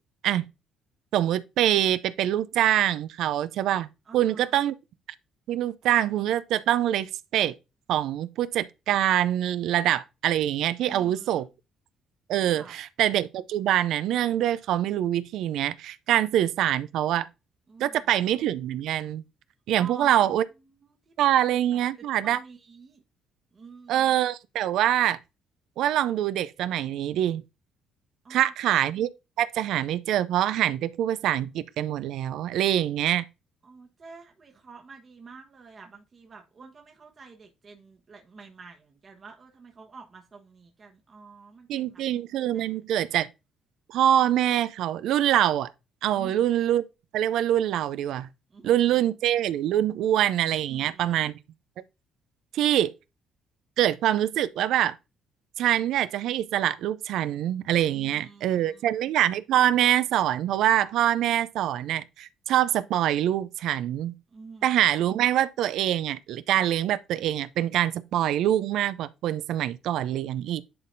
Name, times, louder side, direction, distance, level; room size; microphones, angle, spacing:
voice 1, 1.1-4.7 5.5-7.5 7.9-11.5 12.3-17.3 17.8-19.2 19.7-20.4 21.2-22.4 23.9-25.2 25.8-27.4 28.3-29.1 29.4-33.2 41.7-43.3 43.9-45.7 46.0-46.8 47.1-48.3 48.6-51.4 52.5-52.9 53.8-54.9 55.6-64.1 64.6-70.6, right 12 dB, 70° right, 0.5 m, -24 dB
voice 2, 4.0-4.6 10.8-11.5 12.5-12.8 17.7-18.1 19.8-21.3 21.7-23.0 23.5-24.2 28.2-28.5 33.6-42.0 42.5-42.8 46.1-46.5 48.5-49.1 50.6-51.3 57.9-59.0 64.3-65.1, right 4 dB, 45° right, 1.2 m, -48 dB
10.5 x 4.1 x 2.7 m
hypercardioid pair, 55°, 0 cm